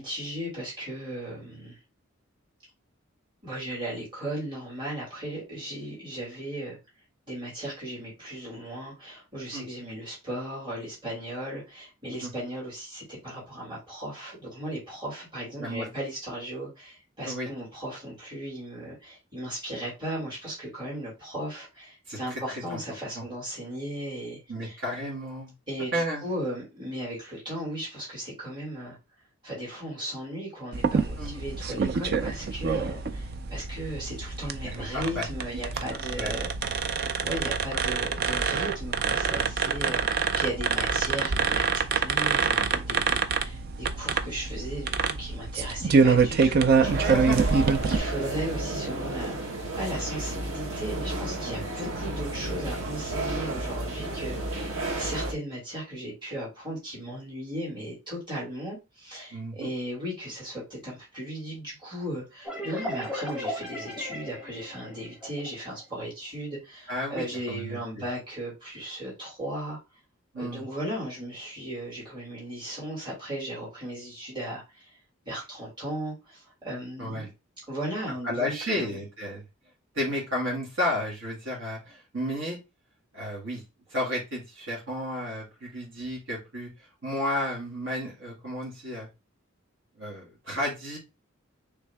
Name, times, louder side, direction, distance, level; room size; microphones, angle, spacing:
voice 1, 0.0-1.8 3.4-6.8 7.3-24.8 25.7-29.0 29.4-36.8 37.2-47.3 47.9-69.8 70.4-75.0 75.3-77.3 77.7-79.0, right 1 dB, 20° right, 2.0 m, -36 dB
voice 2, 22.1-22.8 23.2-23.3 24.5-25.5 25.9-26.2 31.2-31.4 34.6-35.3 35.5-35.6 36.2-36.4 39.8-39.9 47.1-47.4 51.5-51.9 59.3-59.7 66.9-68.0 70.3-70.6 77.0-77.3 78.2-79.4 79.9-82.6 83.1-83.6 83.9-86.7 87.0-89.1 90.0-91.0, equal, 65° right, 1.8 m, -32 dB
sound 1, 30.7-48.0, right 5 dB, 45° right, 0.4 m, -26 dB
sound 2, 46.8-55.3, right 2 dB, 80° right, 1.3 m, -32 dB
sound 3, 62.4-66.0, left 1 dB, 5° right, 0.9 m, -36 dB
3.5 x 3.1 x 3.3 m
head